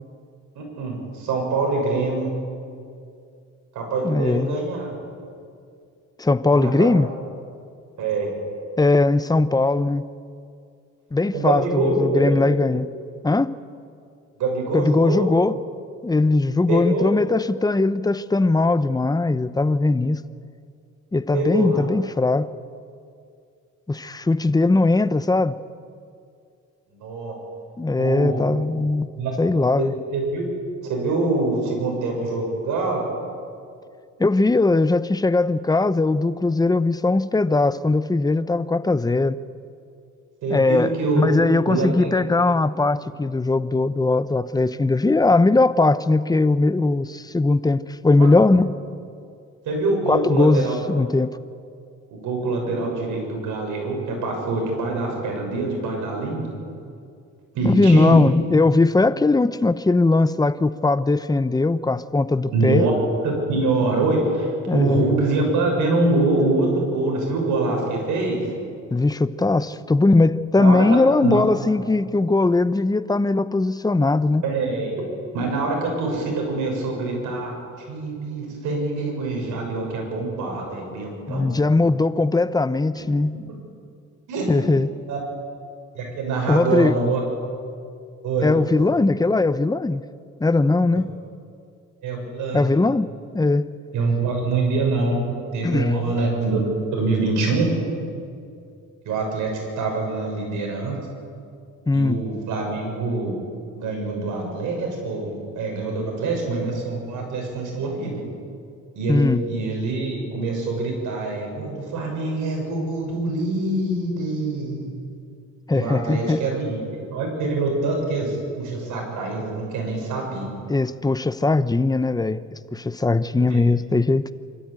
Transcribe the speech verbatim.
Mhm, São Paulo e Grêmio. Capaz do Grêmio É. ganhar. São Paulo e Grêmio? É, É, em São Paulo, né? Bem o fácil o, o Grêmio lá e Gabigol, ganha. Hã? O Gabigol Gabigol jogou, jogou. Ele jogou, ele entrou, mas ele pegou, tá chutando, ele tá chutando mal demais. Eu tava vendo isso. Ele tá pegou bem, tá bem na. fraco. O chute dele não entra, sabe? No, É, tá, o, na- sei lá, velho. você viu, você viu o segundo tempo do jogo do Galo? Eu vi, eu já tinha chegado em casa, o do Cruzeiro eu vi só uns pedaços. Quando eu fui ver já tava quatro a zero. Você viu que Mas aí eu o, o consegui Flamengo. pegar uma parte aqui do jogo do, do, do Atlético ainda. Vi a melhor parte, né? Porque o, me- o segundo tempo que foi melhor, né? Você viu o gol que Quatro o gols no lateral, segundo tempo. o gol que o lateral direito do Galo errou, que passou debaixo das pernas dele, debaixo da linha? Não vi, Pertinho. não. Eu vi foi aquele último, aquele lance lá que o Fábio defendeu com as pontas do pé. Nossa senhora, oi. O É, Rubens ia fazendo um gol, outro gol, né? Você viu o golaço que ele fez? vi chutar, chutou bonito, mas Na hora também que, era uma bola não, assim que, que o goleiro devia estar melhor posicionado, né? é, mas na hora que a torcida começou a gritar, time sem vergonha, já deu aqui a bombada aí dentro da Já hora. mudou completamente, né? E aquele O narrador Rodrigo, nosso, é o oi, Vilani? Aquele lá é o Vilani? Era não, né? é o É o Vilani. Vilani? É. Eu não gosto muito dele, não. Teve um ano de dois mil e vinte e um que o Atlético estava na liderança e Hum. o Flamengo ganhou do Atlético, é, ganhou do Atlético, mas assim, o Atlético continuou líder. E ele, Hum. e ele começou a gritar, é, gol do Flamengo é gol do líder. E o Atlético era o líder. Olha pra você ver o tanto que eles puxam saco pra eles, não quer nem saber. Esse puxa sardinha, né, velho? Esse puxa sardinha mesmo, tem jeito.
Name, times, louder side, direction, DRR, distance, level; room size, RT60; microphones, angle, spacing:
voice 1, 0.6-2.3 3.7-4.9 6.5-6.9 8.0-8.3 11.3-12.4 14.4-15.3 16.7-17.1 21.3-21.9 26.9-27.3 27.9-28.4 29.2-29.3 29.8-29.9 30.1-30.4 30.9-33.0 40.4-42.1 48.2-48.3 48.5-48.6 49.7-50.8 52.1-56.5 57.5-58.2 62.5-62.9 63.2-68.5 70.6-70.8 71.2-71.4 74.4-75.1 75.3-77.5 77.9-81.8 84.3-84.5 85.1-85.2 85.9-87.2 88.2-88.6 92.0-92.7 93.9-95.2 95.5-96.6 96.9-97.7 99.1-101.0 101.9-103.4 103.7-108.2 108.9-114.9 115.7-120.5 123.3-123.4, right 3 dB, 80° right, 0 dB, 7.0 m, -24 dB
voice 2, 4.0-4.5 6.2-7.1 8.8-10.0 11.1-12.9 13.2-13.5 14.7-15.5 16.0-20.2 21.1-22.5 23.9-25.6 27.8-29.1 29.4-29.9 34.2-39.4 40.5-48.7 50.1-51.3 57.6-62.9 64.6-65.0 68.9-74.4 81.3-83.4 84.5-84.9 86.5-86.9 88.4-90.0 90.4-91.1 92.5-93.1 93.3-93.7 95.6-96.1 101.9-102.2 109.1-109.4 115.7-116.5 120.7-124.3, left 3 dB, 15° left, 14 dB, 0.8 m, -19 dB
25.0 x 13.5 x 9.0 m, 2.3 s
cardioid pair, 90°, 30 cm